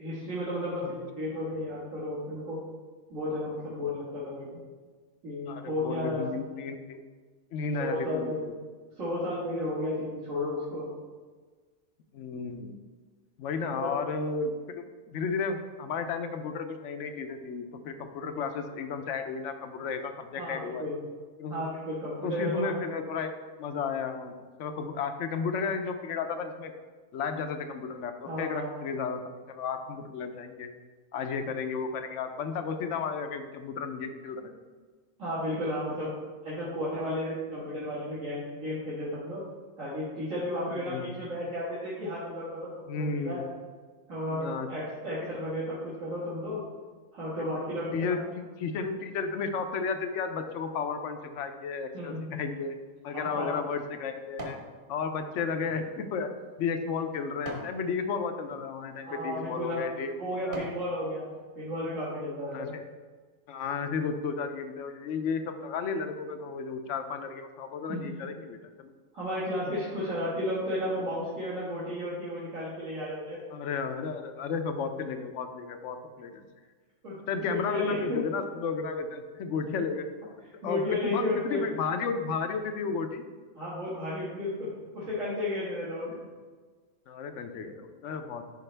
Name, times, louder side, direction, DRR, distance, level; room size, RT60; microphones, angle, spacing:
voice 1, 0.0-2.6 3.1-4.6 5.2-6.2 7.8-8.5 9.0-11.0 13.6-13.9 20.4-21.0 21.5-22.7 28.3-28.7 35.2-36.1 36.4-39.4 39.8-43.4 44.1-46.7 47.1-48.1 51.9-52.2 53.1-53.5 59.0-59.8 60.2-62.7 67.9-68.0 69.1-73.4 77.0-78.2 80.6-81.6 83.6-86.2, left 1 dB, 60° right, -11 dB, 2.2 m, -33 dB
voice 2, 5.5-7.0 7.5-8.3 12.1-12.8 13.4-20.8 21.4-21.6 22.2-23.3 23.6-24.3 24.6-26.7 27.1-29.2 29.5-30.7 31.1-34.5 40.7-41.1 42.9-43.4 44.3-44.7 47.3-47.4 47.9-48.2 48.6-52.8 53.0-54.6 54.9-56.3 56.6-60.1 60.5-60.6 62.5-62.8 63.5-68.9 73.5-76.5 77.3-80.0 80.6-83.2 87.1-88.4, left 5 dB, 65° left, 7 dB, 0.9 m, -33 dB
Bowl Put Down On Table, 52.9-54.7 55.2-57.8 58.4-58.6 59.3-59.5 60.0-60.9 61.3-61.4, equal, 40° right, 1.3 m, -43 dB
10.5 x 4.9 x 3.3 m, 1.4 s
omnidirectional pair, 1.5 m